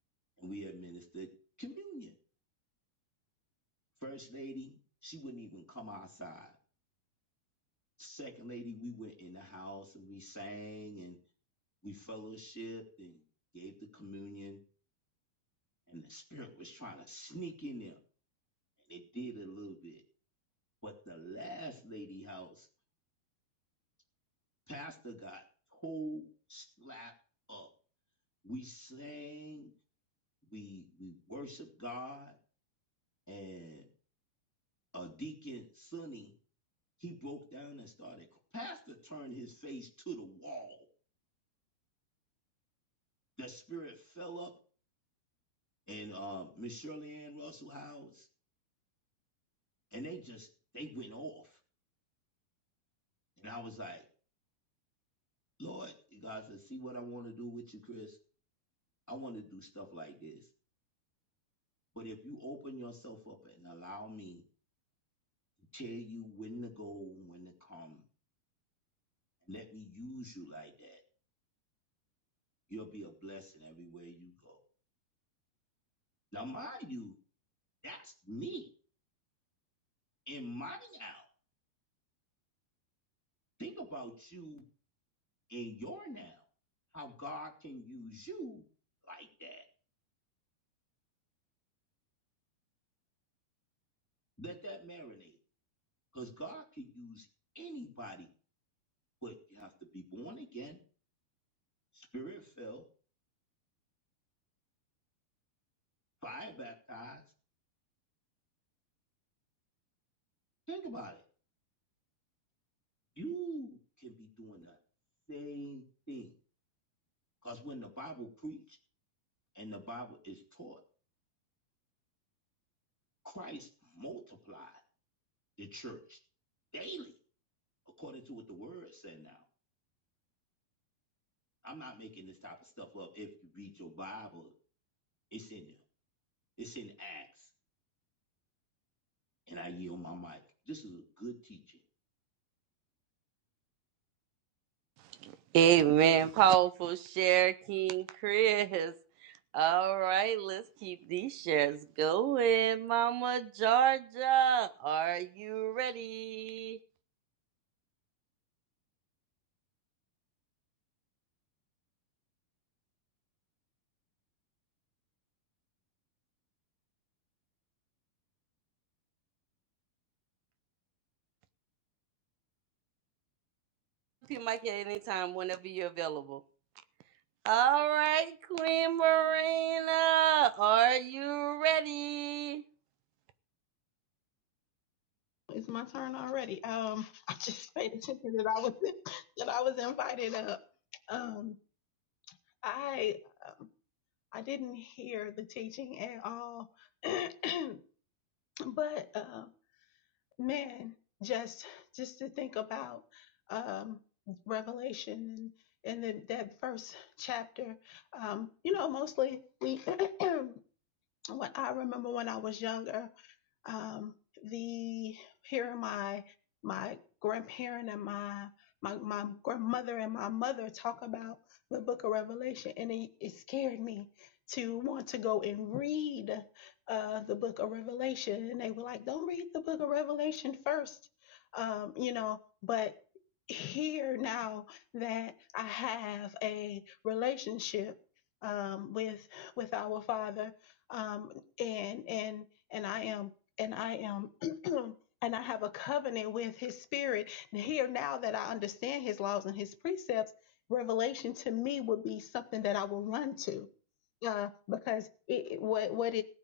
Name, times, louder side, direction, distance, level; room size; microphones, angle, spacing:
voice 1, 0.4-1.3 1.6-2.1 4.0-6.6 8.0-11.2 11.8-13.2 13.5-14.6 15.9-18.0 18.9-20.0 20.8-22.7 24.7-25.4 25.7-27.1 27.5-27.7 28.4-29.7 30.4-32.4 33.3-33.9 34.9-36.3 37.0-38.3 38.5-40.9 43.4-44.5 45.9-48.3 49.9-51.6 53.4-54.0 55.6-58.2 59.1-60.5 61.9-64.4 65.7-68.0 69.5-71.0 72.7-74.6 76.3-77.2 77.8-78.7 80.3-81.3 83.6-84.6 85.5-86.4 86.9-88.6 89.0-89.6 94.4-95.4 96.1-97.3 97.5-98.3 99.2-100.8 101.9-102.8 106.2-107.2 110.7-111.2 113.2-114.8 115.3-116.3 117.4-118.8 119.5-120.8 123.2-124.8 125.6-126.2 126.7-127.1 128.0-129.4 131.6-134.5 135.3-135.8 136.6-137.5 139.5-141.8, right 1 dB, 5° left, 2.7 m, -45 dB
voice 2, 145.2-148.9 149.2-156.8 174.3-176.4 177.5-182.6, right 10 dB, 75° right, 2.1 m, -29 dB
voice 3, 185.5-190.6 191.1-191.6 192.6-193.7 194.3-196.7 197.0-197.8 198.6-199.5 200.4-200.9 201.2-204.0 204.3-205.5 205.8-210.5 211.2-213.1 213.6-216.3 216.6-218.5 218.8-221.4 221.7-224.1 224.5-231.0 231.3-232.9 233.5-237.9 238.4-240.5 240.9-242.4 242.7-243.3 243.6-244.9 245.2-250.3 250.7-253.7 254.2-256.2, left 12 dB, 80° left, 3.0 m, -36 dB
17.5 x 6.1 x 8.6 m
omnidirectional pair, 4.5 m